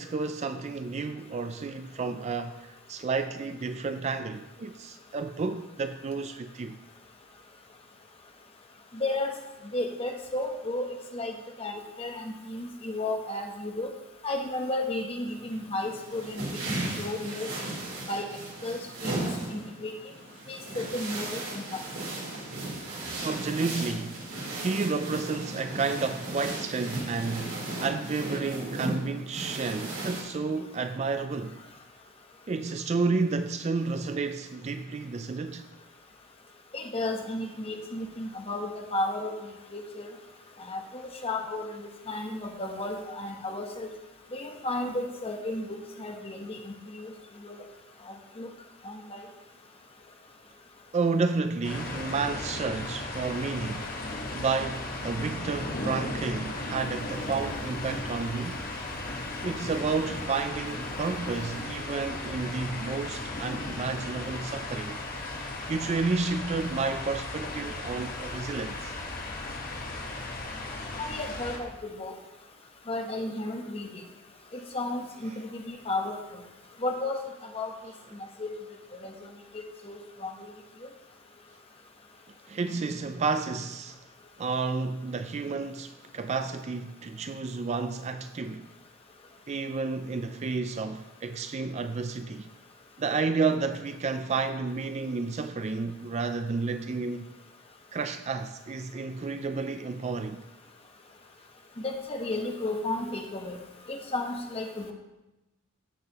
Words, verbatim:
discover something new or see it from a slightly different angle. It's a book that grows with you. They are, they, that's so true. It's like the character and themes evolve as you do. I remember reading it in high school and being so moved by Edgar's Street's integrity. He's such a moral compass. Absolutely. He represents a kind of quiet strength and unwavering conviction that's so admirable. It's a story that still resonates deeply, doesn't it? It does, and it makes me think about the power of literature uh, to shape our understanding of the world and ourselves. Do you find that certain books have really influenced your outlook on life? Oh, definitely. Man's Search for Meaning by uh, Viktor Frankl had a profound impact on me. It's about finding purpose even in the most unimaginable suffering. It really shifted my perspective on resilience. I have heard of the book, but I haven't read it. It sounds incredibly powerful. What was it about his message that resonated so strongly with you? It's his emphasis on the human's capacity to choose one's attitude, even in the face of extreme adversity. The idea that we can find meaning in suffering rather than letting it crush us is incredibly empowering. That's a really profound takeaway. It sounds like a book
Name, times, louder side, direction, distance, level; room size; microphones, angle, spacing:
voice 1, 0.0-6.8 23.1-24.2 24.6-31.6 32.5-35.7 50.9-58.6 59.4-65.0 65.7-68.9 75.3-75.4 82.5-84.0 84.4-88.7 89.5-92.5 93.0-97.3 97.9-100.4, right 4 dB, 30° right, 0.3 m, -31 dB
voice 2, 8.9-9.3 9.7-10.9 11.1-11.3 11.6-13.9 14.2-17.5 18.0-18.4 18.6-19.2 19.5-19.9 20.5-21.8 36.7-39.3 39.7-40.1 40.6-43.9 44.3-47.1 47.4-47.6 48.1-48.5 48.8-49.3 71.0-72.2 72.9-74.0 74.5-76.4 76.8-77.2 77.5-77.7 78.4-78.5 79.0-80.5 101.8-103.6 103.9-104.9, left 2 dB, 25° left, 1.0 m, -33 dB
sound 1, 15.3-30.2, right 2 dB, 80° right, 3.7 m, -36 dB
sound 2, 51.6-71.6, left 2 dB, 45° left, 1.3 m, -36 dB
16.0 x 6.5 x 2.9 m
head